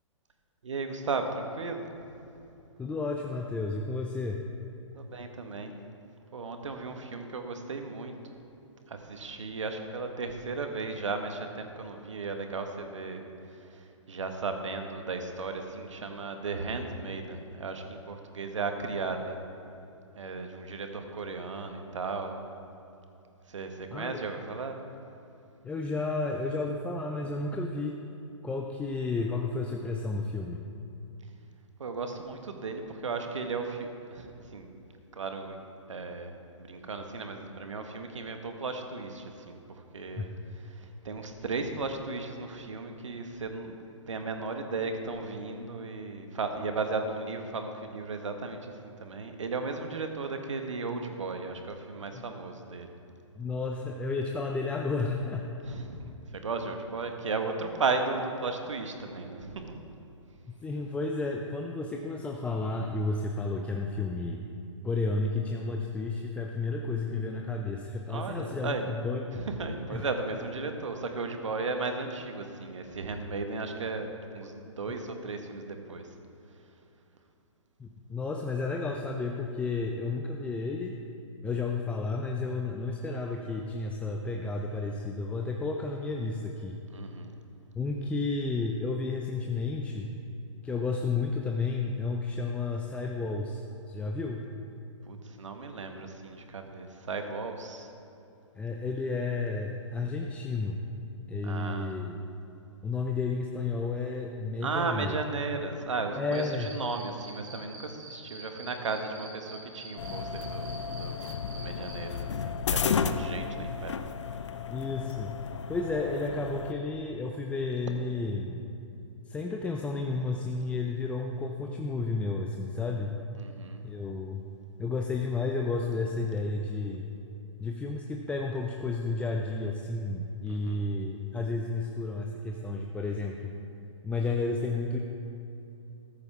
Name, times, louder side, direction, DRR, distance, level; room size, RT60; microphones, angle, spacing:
voice 1, 0.6-2.2 4.9-5.7 6.3-8.1 8.9-19.4 20.1-22.4 23.5-24.8 31.8-34.9 35.1-35.6 35.9-52.9 55.6-59.8 68.1-68.9 69.3-74.1 74.3-76.1 76.5-76.6 86.9-87.3 95.0-97.9 101.4-102.0 104.6-111.2 111.5-114.0 114.3-114.5 123.3-123.8 130.5-130.9, right 3 dB, 65° right, 5 dB, 1.4 m, -35 dB
voice 2, 2.8-4.4 23.9-24.2 25.6-28.0 28.4-30.6 40.2-40.3 53.4-55.4 60.6-64.4 64.8-69.4 69.9-70.1 77.8-81.0 81.4-86.8 87.7-90.1 90.6-93.6 93.9-94.4 98.6-100.8 101.3-102.2 102.8-105.1 106.2-106.7 114.7-115.3 115.7-118.6 119.3-123.1 123.8-124.4 124.8-127.1 127.6-133.4 134.0-135.0, left 3 dB, 5° left, 1 dB, 0.5 m, -32 dB
Cricket, 106.3-111.9, right 5 dB, 30° right, 2.9 m, -46 dB
sound 1, 110.0-116.7, left 6 dB, 60° left, 0.7 m, -33 dB
13.5 x 13.5 x 3.5 m, 2.8 s
figure-of-eight pair, 125°, 17 cm